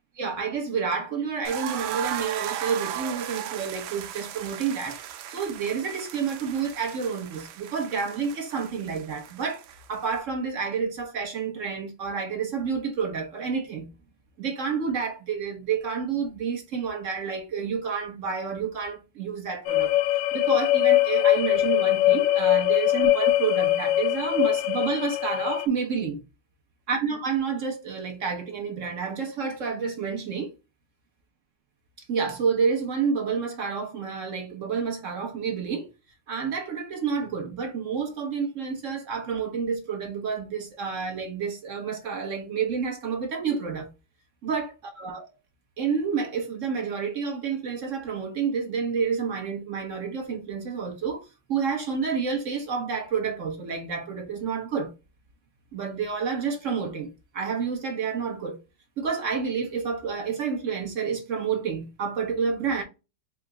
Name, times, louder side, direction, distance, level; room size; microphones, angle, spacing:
voice 1, 0.2-9.6 9.9-13.9 14.4-19.9 20.3-26.2 26.9-30.5 32.1-35.9 36.3-43.9 44.4-45.3 45.8-54.9 55.7-58.6 59.0-62.8, right 6 dB, 55° right, 0.9 m, -29 dB
sound 1, 1.4-10.2, right 11 dB, 90° right, 1.4 m, -36 dB
sound 2, 19.7-25.7, left 14 dB, 75° left, 1.2 m, -22 dB
4.8 x 2.1 x 3.5 m
omnidirectional pair, 2.1 m